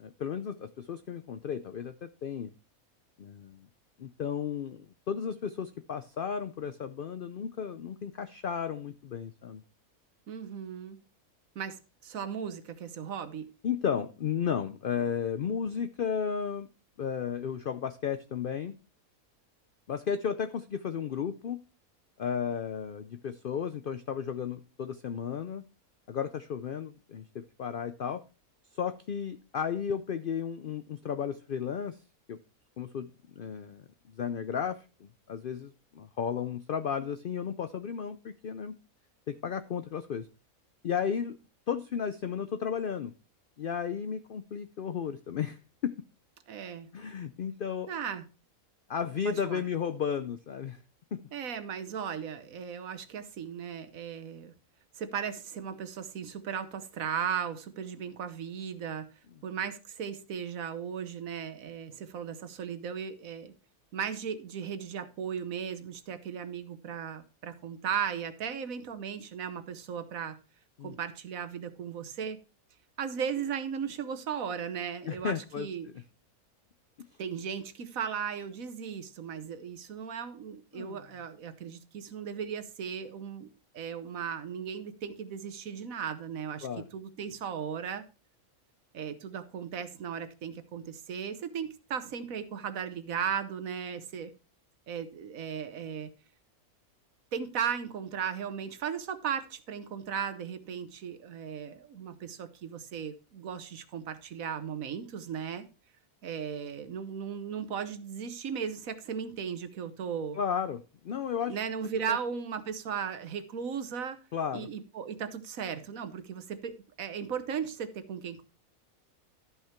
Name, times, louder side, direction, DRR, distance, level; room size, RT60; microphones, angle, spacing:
voice 1, 0.0-2.5 3.2-3.7 4.0-9.6 13.6-16.7 17.0-18.7 19.9-21.6 22.2-25.6 26.1-28.2 28.7-32.0 32.3-32.4 32.8-33.9 34.1-38.8 39.3-40.3 40.8-41.4 41.7-43.1 43.6-46.0 46.9-47.9 48.9-50.8 51.1-51.2 70.8-70.9 75.0-75.7 77.0-77.1 80.7-81.0 86.6-86.8 110.3-111.6 112.1-112.2 114.3-114.7, left 7 dB, 70° left, 11 dB, 0.5 m, -34 dB
voice 2, 10.3-11.0 11.5-11.8 12.0-13.5 46.5-46.9 47.9-48.2 49.2-49.6 51.3-54.5 55.0-59.1 59.4-63.5 63.9-70.4 70.8-72.4 73.0-75.9 77.2-83.5 83.7-86.7 86.9-88.0 88.9-94.3 94.9-96.1 97.3-105.7 106.2-110.4 111.5-114.2 114.5-118.4, right 7 dB, 70° right, 11 dB, 1.4 m, -36 dB
12.5 x 5.7 x 4.4 m, 0.33 s
omnidirectional pair, 1.5 m